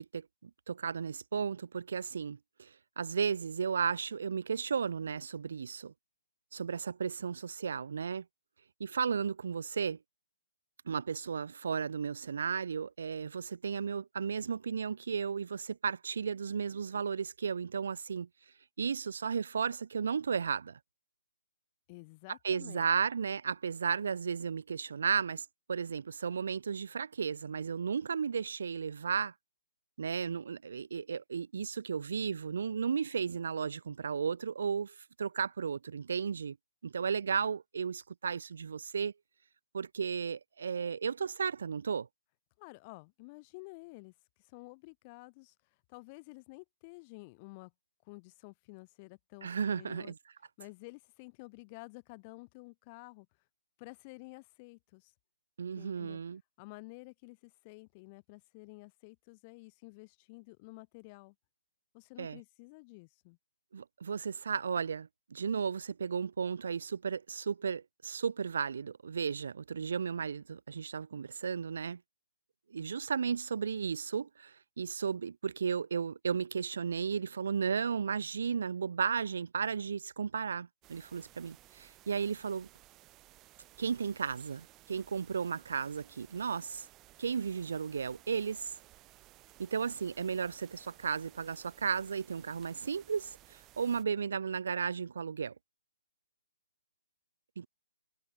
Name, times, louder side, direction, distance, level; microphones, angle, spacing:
voice 1, 0.0-5.9 6.5-8.2 8.8-10.0 10.9-18.3 18.8-20.8 22.3-29.3 30.0-36.6 36.8-39.1 39.7-42.1 49.4-50.2 55.6-56.4 62.2-62.4 63.7-72.0 72.7-82.7 83.8-86.9 87.2-88.7 89.6-95.5 97.6-97.7, right 6 dB, 60° right, 0.6 m, -34 dB
voice 2, 21.9-22.9 42.6-44.1 44.4-45.5 45.9-47.7 48.0-50.1 50.6-53.3 53.8-55.1 55.8-56.2 56.6-61.3 61.9-63.4, left 27 dB, 30° left, 0.9 m, -51 dB
sound 1, 80.8-94.0, right 17 dB, 20° right, 1.6 m, -59 dB
figure-of-eight pair, 135°, 0 cm